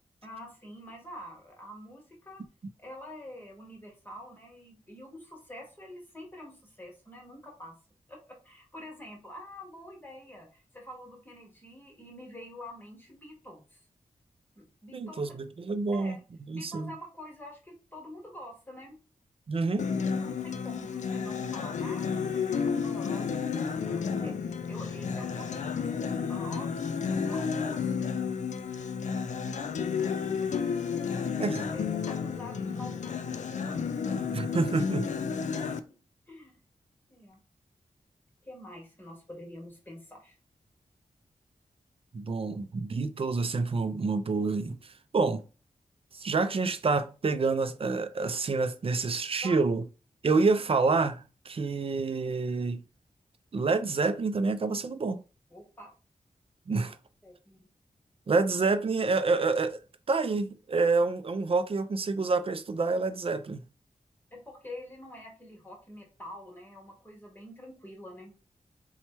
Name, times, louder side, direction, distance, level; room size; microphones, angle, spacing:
voice 1, 0.2-2.4 2.8-7.8 8.1-13.8 14.6-15.3 15.9-16.2 16.5-19.0 20.2-26.9 27.2-27.9 30.9-33.9 36.3-36.5 37.1-37.4 38.4-40.4 49.4-49.6 55.5-55.9 56.8-56.9 57.2-57.7 64.3-68.3, left 1 dB, 15° left, 1.3 m, -46 dB
voice 2, 14.9-16.2 16.5-16.9 19.5-19.9 31.4-31.6 34.2-35.1 42.1-45.4 46.1-49.8 50.2-52.8 53.5-55.2 56.7-57.0 58.3-59.8 60.1-63.6, right 4 dB, 45° right, 0.5 m, -28 dB
Acoustic guitar, 19.8-35.8, left 6 dB, 65° left, 0.4 m, -31 dB
3.0 x 2.3 x 4.2 m
wide cardioid pair, 85°, 13 cm